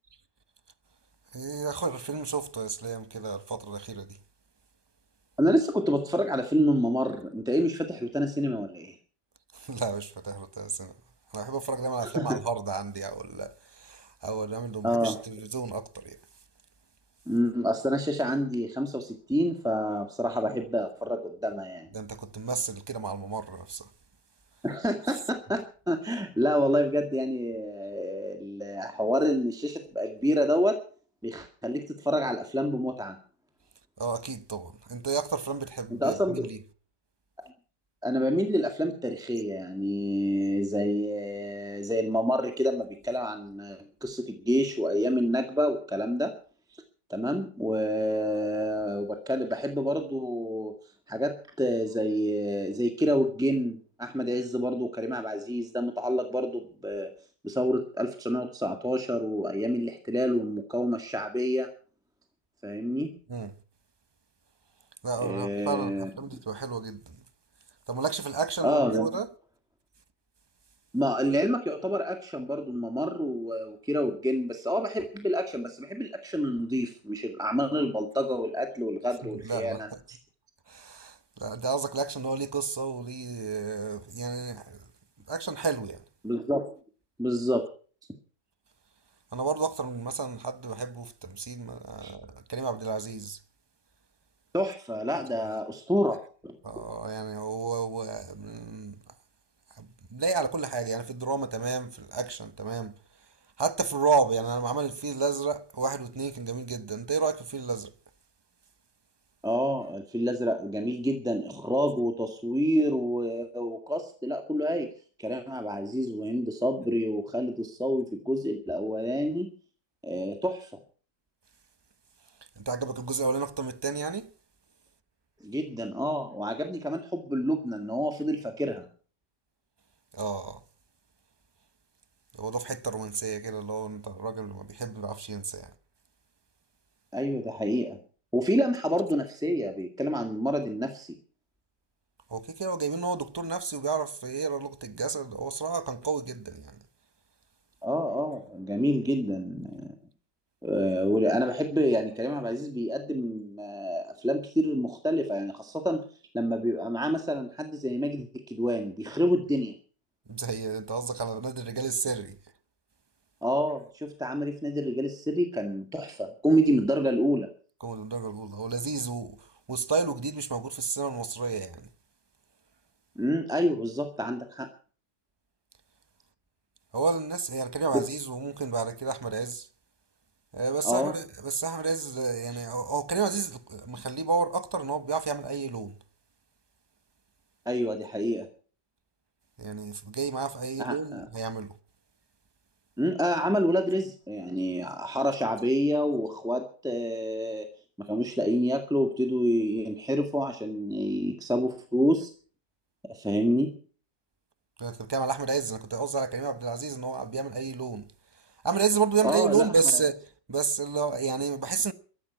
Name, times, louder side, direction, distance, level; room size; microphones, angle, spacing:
voice 1, 1.3-4.2 9.5-10.9 11.3-16.2 21.9-23.9 25.0-25.2 34.0-36.6 63.3-63.5 65.0-67.2 67.9-69.3 79.2-80.0 80.7-84.8 85.3-86.0 89.3-93.4 96.6-99.0 99.8-103.0 103.6-107.9 122.6-124.3 130.1-130.6 132.3-135.7 142.3-146.8 160.3-162.4 167.8-171.9 176.9-179.7 180.5-185.9 189.6-191.7 204.8-208.1 208.6-211.9, right 5 dB, 25° right, 0.6 m, -31 dB
voice 2, 5.4-9.0 12.1-12.4 14.8-15.2 17.3-21.9 24.6-30.8 31.2-33.2 35.9-36.5 38.0-46.3 46.7-46.8 47.1-50.7 51.1-57.1 57.4-61.7 62.6-63.1 65.2-66.1 68.6-69.1 70.9-80.2 86.2-86.7 87.2-87.6 92.0-92.1 94.5-96.2 96.4-96.5 109.4-114.9 115.2-119.5 120.0-120.8 125.4-128.9 137.1-138.0 138.3-141.1 147.8-149.9 150.6-156.0 156.3-159.7 163.4-167.5 173.1-174.7 177.9-178.0 180.8-181.1 187.6-188.5 190.8-191.2 193.0-197.7 198.0-202.3 203.1-203.7 209.2-209.7, equal, ahead, 1.7 m, -28 dB
16.0 x 13.5 x 5.9 m
omnidirectional pair, 1.8 m